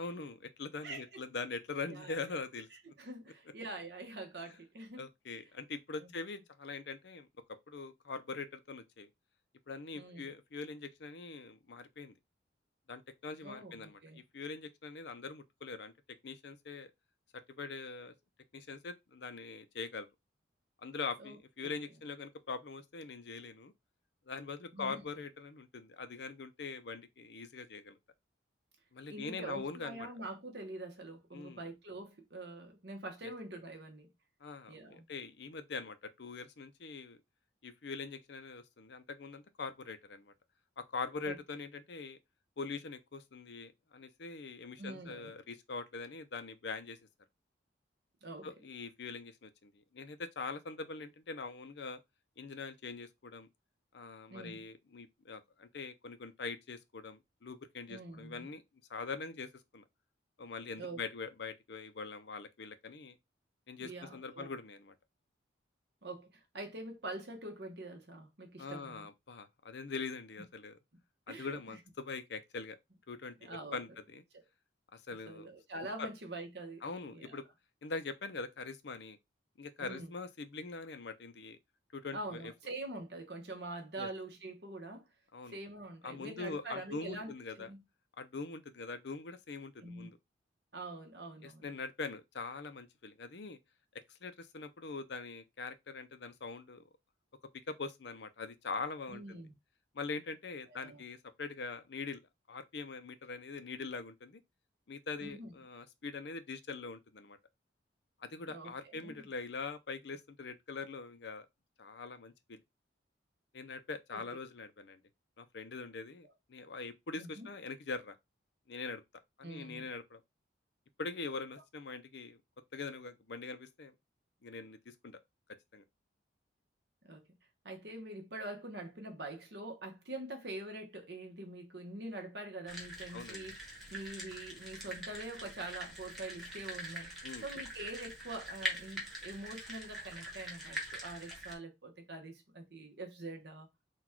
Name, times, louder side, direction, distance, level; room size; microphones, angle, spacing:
voice 1, 0.0-2.7 5.0-9.1 9.7-12.1 12.9-15.9 16.2-16.9 17.6-18.1 18.5-20.1 20.8-23.7 24.3-28.0 28.9-30.1 31.3-31.6 33.2-33.3 34.4-37.2 37.6-40.3 40.8-42.2 42.6-47.0 48.4-52.0 52.4-53.5 53.9-58.6 58.9-59.8 60.4-63.2 63.7-64.9 68.6-70.8 71.3-72.8 73.1-74.2 74.9-75.5 76.0-76.1 76.8-77.4 77.8-79.2 79.6-81.6 81.9-82.5 84.0-84.1 85.3-85.6 86.0-87.7 88.2-90.2 91.4-93.6 94.1-96.8 97.7-99.4 99.9-102.2 102.5-104.4 104.9-107.4 108.2-111.5 111.8-112.6 113.5-115.0 115.4-118.2 118.7-119.0 119.4-120.2 121.0-122.4 122.7-123.9 124.4-125.2 125.7-125.8 133.1-133.4 137.2-137.5, left 4 dB, 65° left, 0.6 m, -43 dB
voice 2, 0.8-1.2 1.9-2.2 3.0-5.0 6.0-6.1 10.0-10.3 13.4-14.2 21.2-21.4 24.7-25.0 29.1-34.1 34.7-35.0 41.3-41.4 44.8-45.3 48.2-48.5 54.3-54.6 57.9-58.5 60.8-61.0 63.8-64.5 66.0-69.1 71.3-71.8 73.4-73.8 74.3-74.4 75.3-76.8 77.1-77.4 79.8-80.1 82.1-85.1 85.5-87.8 89.8-90.1 90.7-91.7 99.1-99.5 100.7-101.0 105.2-105.5 108.5-109.3 114.1-114.2 117.2-117.5 119.4-119.9 127.0-127.2 127.6-133.6 133.9-143.7, right 2 dB, 60° right, 1.1 m, -45 dB
sound 1, 132.7-141.5, right 1 dB, ahead, 1.1 m, -43 dB
4.0 x 2.4 x 4.3 m
head